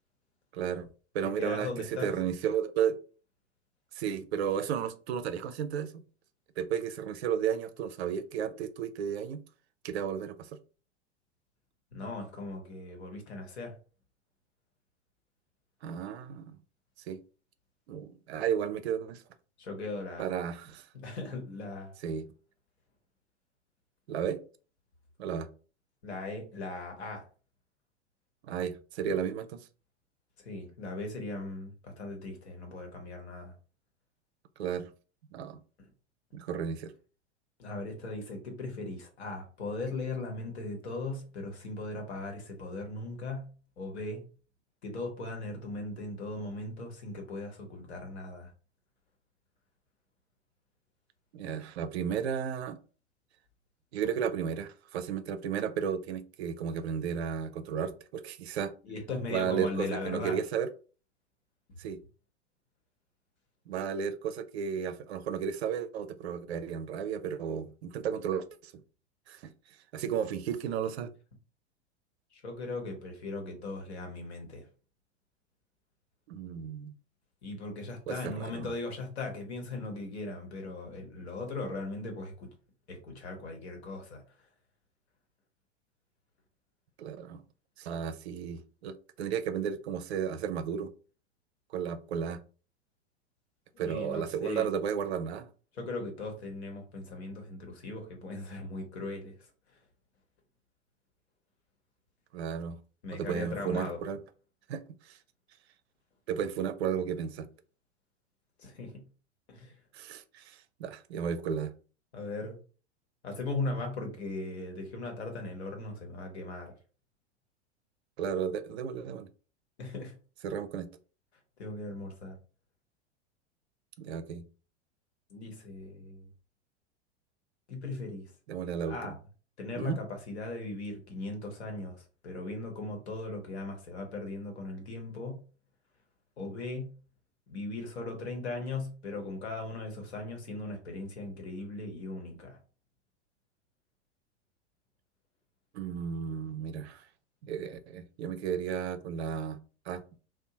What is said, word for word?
claro. Pero mira, una Quedas vez que donde se te estás. reinició, después, sí, pero eso no, tú no estarías consciente de eso. Después de que se reiniciaron los diez años, tú no sabías que antes estuviste diez años, que te va a volver a pasar. No, es como que volviste a nacer. Ah, sí. Ah, igual me quedo con eso. Yo quedo la, Para, la, sí. ¿La B o la A? la E, la A. Ah, ya. Sería la misma entonces. Sí, la B sería mm, bastante triste no poder cambiar nada. Claro. No, mejor reiniciar. A ver, esta dice, ¿qué preferís? A, poder leer la mente de todos, pero sin poder apagar ese poder nunca. O B, que todos puedan leer tu mente en todo momento sin que puedas ocultar nada. Ya, la primera, yo creo que la primera, fácilmente la primera, pero tienes que como que aprender a controlarte, porque quizás Y esto es medio vas a como leer el de la cosas que no querías verdad. saber. Sí, vas a leer cosas que a a lo mejor no quieres saber o te provocarían rabia, pero intenta controlarte eso. Así como fingir que no lo sabes. Yo creo que prefiero que todos lean mi mente. Mm, Y porque ya puede está, en ser un momento raro. digo, ya está, que piensen lo que quieran, pero eh, lo otro realmente puedes escu- escuchar cualquier cosa. Claro. O sea, sí, la- tendría que aprender cómo ser, a ser más duro con la, con la A. Y Pero no la segunda no sé, te puede guardar nada. yo creo que todos tenemos pensamientos intrusivos que pueden ser muy crueles. Claro. Me O te dejaría pueden funar por traumado. algo. Te pueden funar por algo que pensaste. Sí. Da, ya voy con la A. A ver, hacemos una más porque dejé una tarta en el horno, se me va a quemar. Claro, dé- démosle, démosle. Cerramos con esto. Tengo que ir a almorzar. Ya, ok. Dice, ¿qué preferís? Démosle a la última. A, tener la Ujú. capacidad de vivir quinientos años, pero viendo cómo todo lo que amas se va perdiendo con el tiempo. O B, vivir solo treinta años, pero con cada uno de esos años siendo una experiencia increíble y única. Mm, mira, eh, yo me quedaría con la A.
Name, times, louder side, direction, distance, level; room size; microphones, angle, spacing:
voice 1, 0.5-0.9 1.1-3.0 3.9-6.0 6.6-9.4 9.8-10.5 15.8-16.6 17.1-17.2 17.9-19.2 20.2-20.9 22.0-22.3 24.1-24.4 25.2-25.5 28.4-29.6 34.6-34.9 35.3-35.6 36.3-36.9 51.3-52.8 53.9-58.7 59.3-60.7 61.8-62.0 63.7-68.7 69.3-69.5 69.9-71.1 76.3-76.9 78.1-78.7 87.0-87.4 87.8-90.9 91.7-92.4 93.8-95.5 102.3-102.8 103.1-104.2 104.7-105.2 106.3-107.5 109.9-111.7 118.2-119.3 120.4-120.9 124.0-124.4 128.5-129.2 129.8-130.0 145.7-147.0 147.4-149.6 149.9-150.0, right 8 dB, 65° right, 0.5 m, -33 dB
voice 2, 1.2-2.1 11.9-13.7 19.6-20.3 20.9-21.9 26.0-27.2 30.4-33.5 35.8-35.9 37.6-44.3 44.8-48.5 58.8-60.4 72.3-74.7 77.4-82.5 82.9-84.2 93.8-94.7 95.7-99.5 103.0-104.0 108.6-109.1 109.5-109.7 112.1-112.6 113.2-116.7 119.8-120.2 121.6-122.4 125.3-126.3 127.7-128.3 128.9-129.2 129.6-135.4 136.4-137.0 137.5-142.6, left 2 dB, 70° left, 1.0 m, -38 dB
2.7 x 2.1 x 2.8 m
figure-of-eight pair, 90°, 34 cm